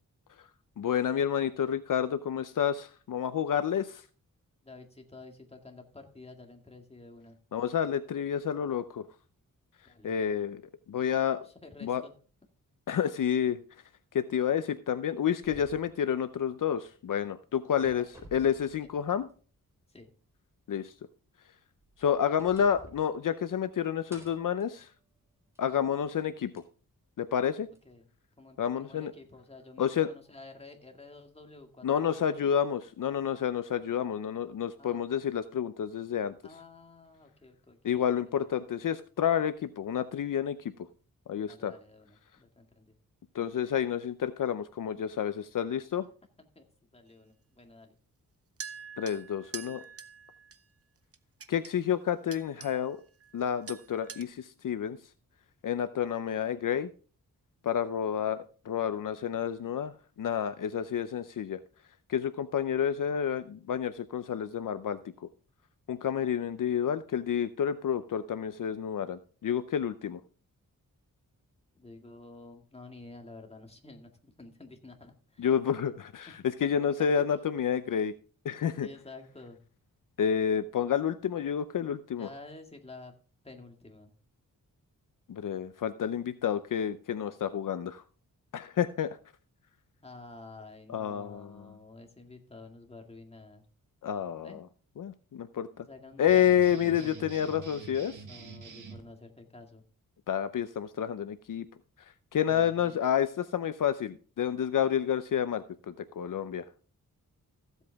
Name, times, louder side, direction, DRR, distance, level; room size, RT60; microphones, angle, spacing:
voice 1, 0.8-4.0 7.5-9.1 10.0-10.6 10.9-11.4 11.8-12.0 12.9-13.6 14.1-18.0 18.3-19.3 20.7-20.9 22.0-24.9 25.6-26.6 27.2-27.7 28.6-29.1 29.8-30.1 31.8-36.3 37.8-40.9 41.3-41.7 43.3-46.1 49.0-49.8 51.5-53.0 53.3-55.0 55.6-56.9 57.6-61.6 62.1-65.3 65.9-70.2 75.4-78.1 78.4-78.9 80.2-82.3 85.3-88.0 88.5-89.1 90.9-91.7 94.0-94.6 95.0-95.9 96.2-98.1 100.3-101.7 102.0-106.7, left 8 dB, 70° left, 11 dB, 0.6 m, -29 dB
voice 2, 4.6-7.4 9.9-10.1 11.4-12.1 17.8-18.0 19.9-20.1 27.9-28.1 28.4-32.5 34.8-35.1 36.4-38.5 41.5-42.9 46.6-46.7 46.9-48.0 71.8-75.5 76.3-76.4 78.8-79.7 82.2-83.1 83.4-84.1 90.0-93.6 94.4-94.7 95.9-97.1 98.3-99.8 102.4-103.0, left 3 dB, 20° left, 3 dB, 2.0 m, -50 dB
sound 1, 15.4-17.2 17.5-19.6 19.9-20.0 21.6-23.7 24.1-25.8 26.6-26.7 27.7-27.8, right 1 dB, 10° right, 4.1 m, -55 dB
sound 2, 48.6-50.6 51.1-51.7 52.3-52.9 53.2-53.4 53.7-54.2, right 6 dB, 45° right, 0.8 m, -45 dB
sound 3, 96.3-99.0, right 5 dB, 60° right, 1.7 m, -46 dB
15.0 x 8.1 x 3.5 m, 0.39 s
wide cardioid pair, 125°, 34 cm